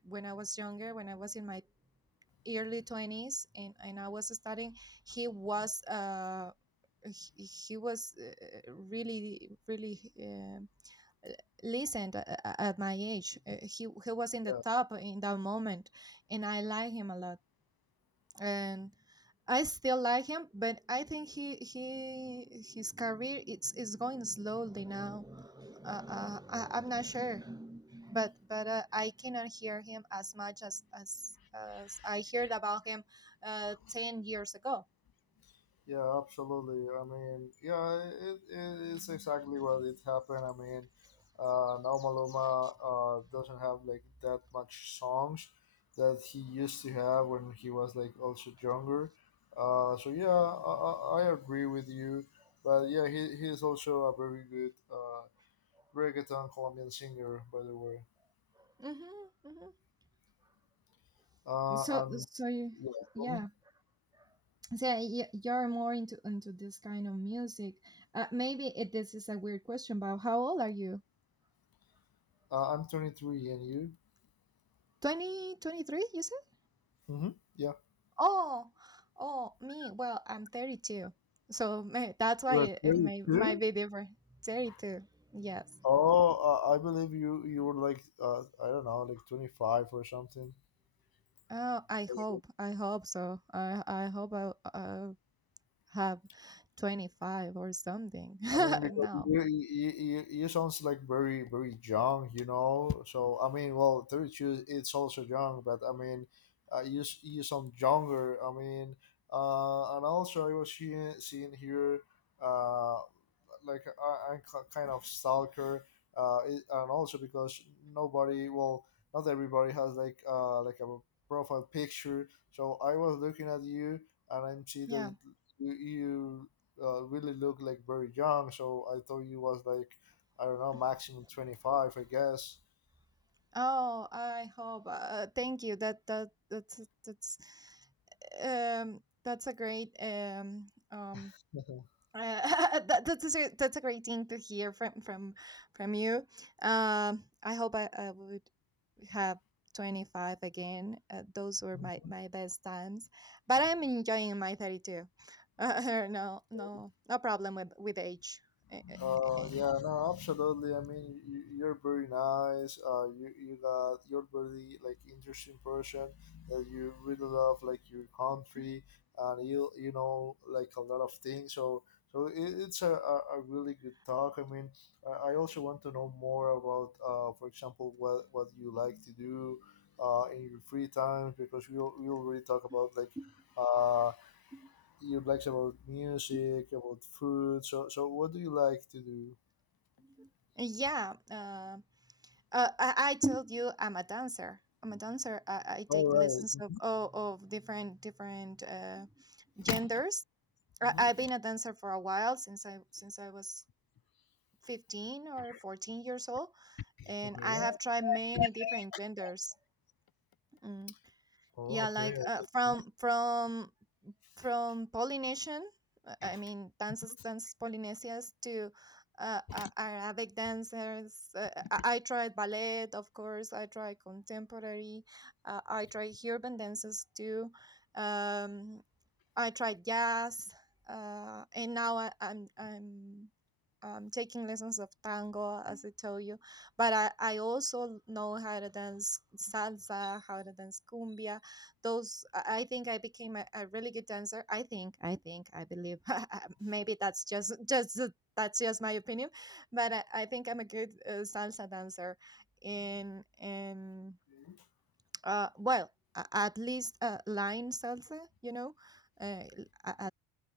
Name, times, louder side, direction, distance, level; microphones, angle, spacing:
voice 1, 0.0-1.6 2.5-6.5 7.0-11.4 11.6-17.4 18.4-18.9 19.5-31.2 31.5-34.8 38.9-39.0 58.8-59.7 61.7-62.8 63.2-63.5 64.7-71.0 75.0-76.4 78.2-81.1 81.5-84.1 84.4-85.1 85.3-85.8 91.5-95.2 95.9-99.3 124.9-125.2 133.5-137.8 138.2-141.3 142.1-148.4 149.0-149.4 149.7-158.4 158.7-159.0 159.4-159.5 168.6-168.7 183.2-183.3 186.3-186.4 190.2-190.3 190.6-191.8 192.5-200.2 200.8-203.6 204.7-209.5 210.6-210.9 211.7-213.7 214.0-215.7 216.1-228.8 229.4-230.6 230.9-233.3 233.8-254.2 255.2-255.9 256.1-260.1, right 1 dB, 10° right, 7.1 m, -37 dB
voice 2, 31.7-32.1 35.9-40.9 41.4-45.5 46.0-49.1 49.6-52.3 52.6-55.3 55.9-58.0 61.5-62.2 62.8-63.5 72.5-74.0 77.1-77.8 79.8-79.9 82.5-83.6 85.8-90.5 92.1-92.4 98.5-106.3 106.7-108.9 109.3-112.0 112.4-113.1 113.5-115.8 116.2-118.8 119.1-121.0 121.3-122.3 122.5-125.1 125.6-126.5 126.8-129.9 130.4-132.6 141.1-141.8 151.7-152.1 156.5-156.8 158.8-168.8 169.2-171.8 172.1-179.6 180.0-183.1 183.6-184.3 185.0-189.3 195.9-196.8 199.7-199.9 200.9-201.0 205.4-205.6 207.0-209.3 211.6-212.3 212.7-212.8 216.2-216.4 219.6-219.7 254.3-254.6, left 9 dB, 45° left, 2.8 m, -34 dB
hypercardioid pair, 60°, 50 cm